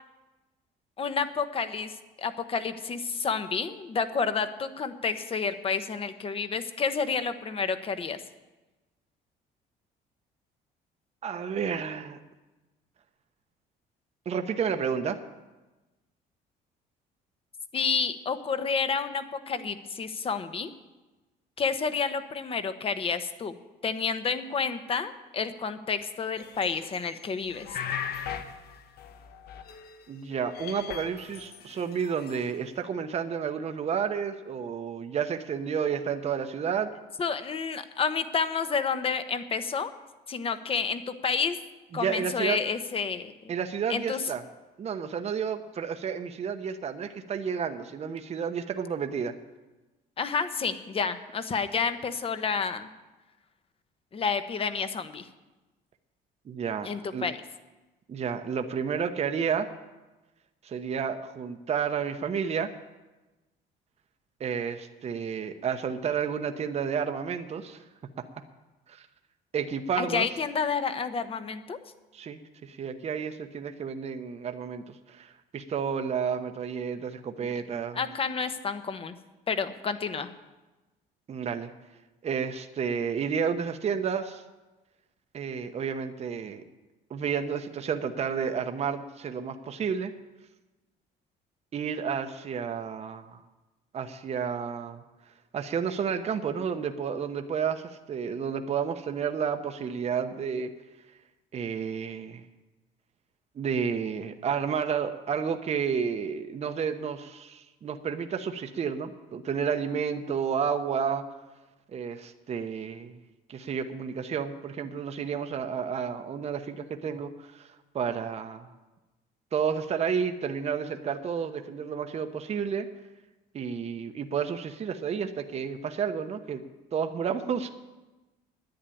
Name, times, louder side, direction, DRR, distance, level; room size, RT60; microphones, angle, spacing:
voice 1, 1.0-8.2 17.7-20.7 21.6-23.6 23.8-27.7 37.2-39.9 40.3-41.6 41.9-43.3 43.9-44.2 50.2-52.9 54.1-55.3 56.8-57.4 70.0-71.8 77.4-77.5 77.9-79.2 79.5-80.3, left 5 dB, 35° left, 10 dB, 1.0 m, -30 dB
voice 2, 11.2-12.2 14.3-15.2 30.1-36.9 41.9-42.6 43.5-44.4 44.8-49.3 56.5-57.3 58.1-59.7 60.6-62.7 64.4-67.8 68.9-69.0 69.5-70.3 72.1-78.0 81.3-81.7 82.2-84.4 85.3-86.6 87.1-90.1 91.7-93.4 93.9-95.0 95.5-100.7 101.5-102.4 103.6-111.2 111.9-113.2 113.5-117.7 117.9-118.7 119.5-122.9 123.5-126.6 126.9-127.7, right 7 dB, 40° right, 7 dB, 0.9 m, -31 dB
sound 1, 26.4-27.2 27.5-30.0 30.3-32.4, left 8 dB, 70° left, 1.0 m, -39 dB
10.5 x 8.4 x 10.0 m, 1.1 s
cardioid pair, 110°, 17 cm